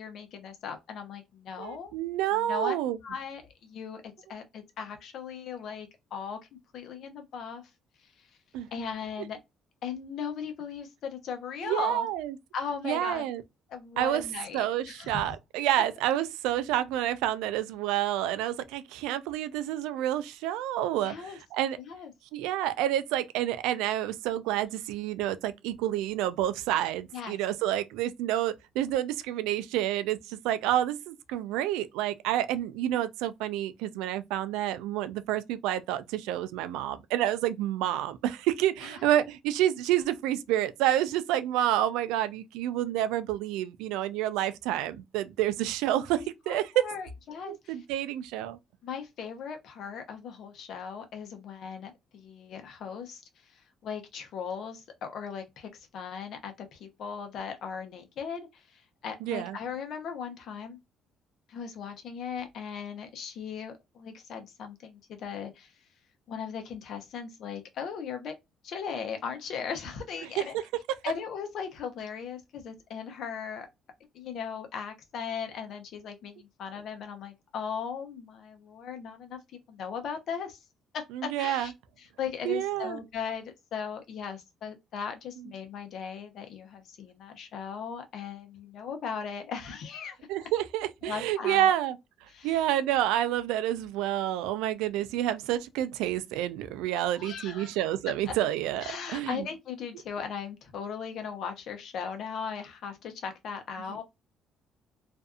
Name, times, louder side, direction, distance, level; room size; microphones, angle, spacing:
voice 1, 0.0-1.9 2.3-2.7 3.0-6.4 6.7-7.6 8.7-9.4 9.8-12.1 12.5-13.2 13.7-15.3 21.0-21.4 21.8-22.1 27.1-27.4 38.8-38.9 46.5-47.8 48.8-53.2 53.5-60.8 61.5-65.7 66.3-68.3 68.6-70.6 71.0-73.7 74.1-79.4 79.7-80.6 80.9-81.7 82.0-90.2 91.1-91.7 92.3-92.6 97.1-97.8 98.3-98.4 98.8-104.0, left 6 dB, 65° left, 0.8 m, -38 dB
voice 2, 1.6-3.0 8.5-8.7 11.6-12.4 12.8-13.4 14.0-14.2 14.5-21.8 22.3-46.9 47.5-48.6 59.2-59.6 70.4-70.6 81.1-81.7 82.4-83.0 90.3-92.0 92.4-99.5, right 12 dB, 90° right, 0.3 m, -29 dB
2.6 x 2.4 x 2.2 m
cardioid pair, 85°, 0 cm